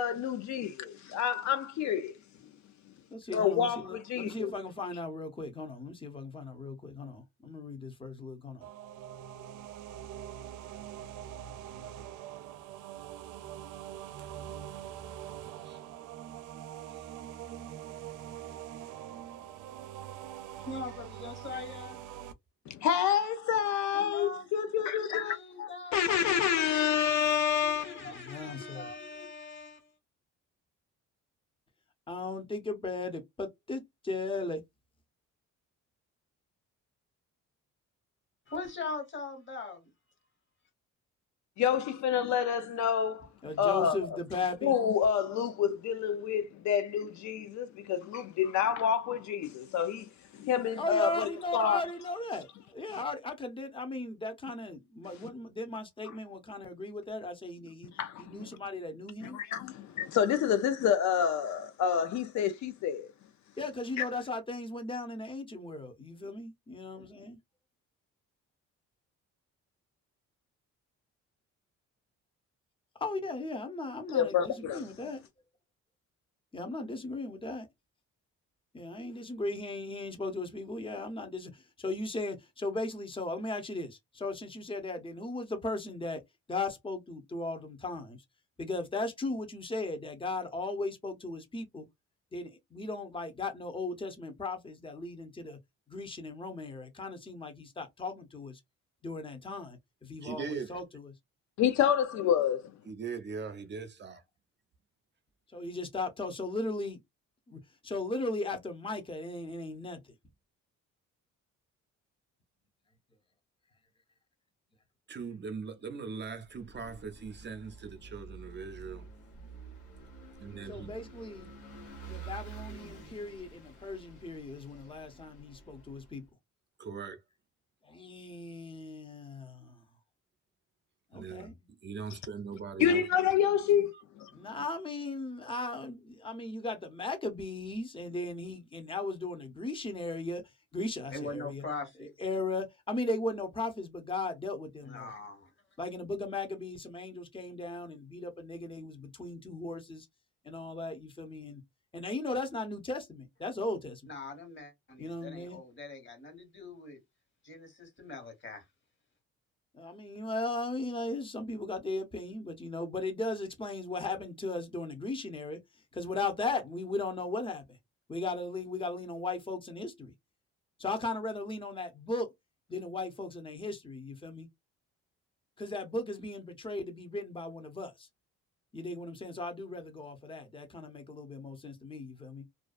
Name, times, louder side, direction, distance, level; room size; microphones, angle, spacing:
voice 1, 0.0-2.1 3.3-4.5 22.7-28.0 41.6-43.3 43.6-44.0 44.6-50.1 50.4-51.8 58.0-58.5 59.2-63.1 64.0-64.1 74.1-74.8 101.6-102.6 132.8-133.9 134.2-134.3, left 9 dB, 70° left, 0.5 m, -28 dB
voice 2, 3.1-8.7 28.2-28.9 32.1-34.6 43.4-44.8 50.8-57.9 58.2-59.4 63.6-67.4 73.0-75.2 76.5-77.7 78.7-86.2 86.5-88.2 88.6-91.8 92.3-95.6 95.9-98.6 99.0-101.1 105.5-107.0 107.5-110.1 120.7-121.5 122.1-126.2 127.8-129.8 131.1-131.6 134.3-140.4 140.7-141.6 142.2-145.1 145.8-150.1 150.4-151.6 151.9-154.1 155.0-155.6 159.7-165.6 165.9-167.6 168.1-170.1 170.8-172.3 172.7-174.5 175.6-178.1 178.7-182.4, left 2 dB, 15° left, 0.7 m, -37 dB
sound 1, 8.6-22.3, right 11 dB, 85° right, 0.4 m, -44 dB
voice 3, 14.2-14.5 15.6-15.8 16.8-17.1 100.2-100.8 102.8-104.2 115.1-119.1 120.4-121.0 126.8-127.2 131.1-131.5 131.8-133.1 133.5-133.6 133.9-134.0, right 5 dB, 35° right, 0.5 m, -41 dB
voice 4, 20.6-22.0 23.9-26.7 27.6-29.9 38.5-39.9 141.1-142.1 144.8-145.5 154.1-157.0 157.4-158.6, left 3 dB, 40° left, 1.4 m, -42 dB
Vehicle / Engine, 116.4-126.2, right 4 dB, 90° left, 1.2 m, -49 dB
2.5 x 2.2 x 2.4 m
cardioid pair, 90°, 30 cm